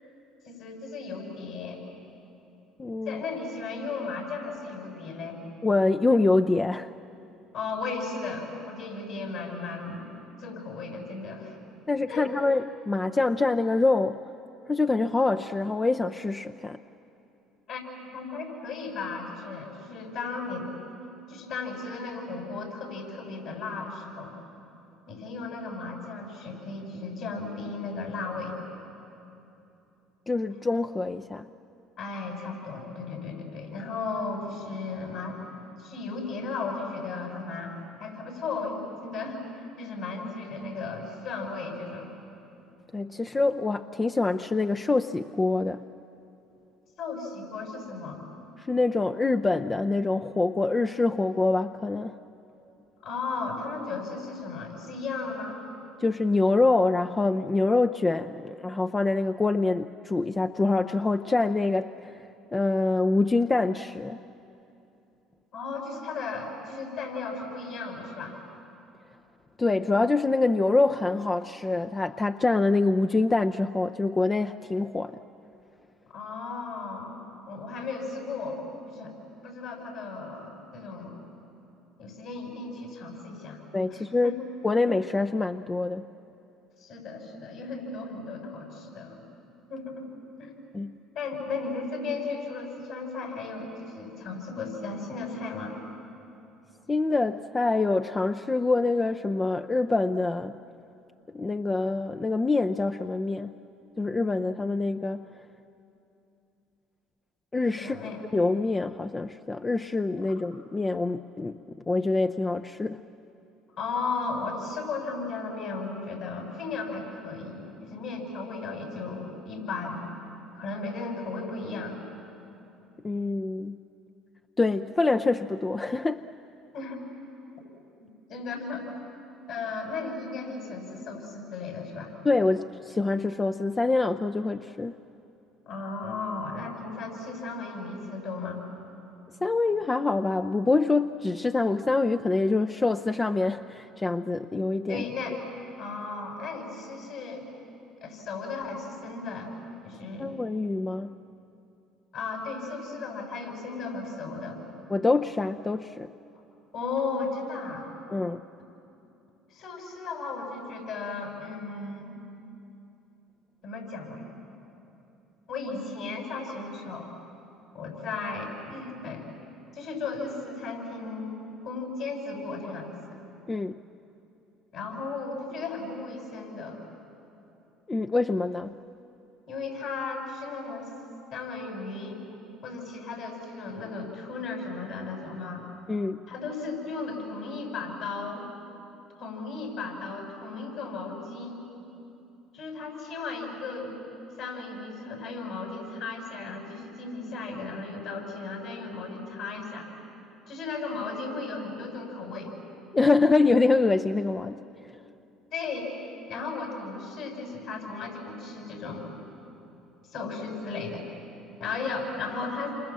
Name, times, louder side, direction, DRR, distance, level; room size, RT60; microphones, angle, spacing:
voice 1, 0.4-1.8 3.1-5.4 7.5-10.1 10.4-11.6 12.1-12.3 17.7-20.7 21.3-24.3 25.1-28.6 32.0-35.4 35.8-39.4 39.8-42.1 47.0-48.2 53.0-55.6 65.5-68.4 76.1-77.2 77.5-78.6 78.9-79.1 79.4-81.2 82.0-83.6 83.9-84.4 86.8-89.2 89.7-90.1 90.4-90.6 91.1-95.8 107.8-108.2 113.7-120.1 120.5-122.0 126.7-127.1 128.0-128.9 129.5-132.1 135.7-138.6 144.9-145.4 145.8-147.5 148.0-149.5 149.8-150.4 152.1-154.6 156.7-157.9 159.5-162.1 163.6-164.3 165.5-167.1 167.7-169.2 169.7-171.4 171.6-173.2 174.7-176.8 179.5-180.9 181.3-182.2 182.6-185.6 186.3-188.5 189.2-191.7 192.5-193.9 194.4-199.9 200.5-202.5 205.5-209.1 210.1-211.1 211.6-212.8, left 4 dB, 65° left, 1 dB, 7.4 m, -35 dB
voice 2, 2.8-3.2 5.6-6.9 11.9-14.2 14.7-16.8 30.3-31.5 42.9-45.8 48.6-52.1 56.0-62.1 62.5-64.2 69.6-75.2 83.7-84.3 84.6-86.1 90.7-91.0 96.9-100.6 101.3-103.5 104.0-105.3 107.5-111.6 111.9-113.0 123.0-123.8 124.6-126.2 132.2-134.9 139.4-145.0 150.2-151.1 154.9-156.1 158.1-158.4 173.5-173.8 177.9-178.8 185.9-186.2 202.9-204.6, left 3 dB, 20° left, 7 dB, 0.7 m, -25 dB
28.5 x 26.5 x 7.5 m, 2.8 s
hypercardioid pair, 65°, 0 cm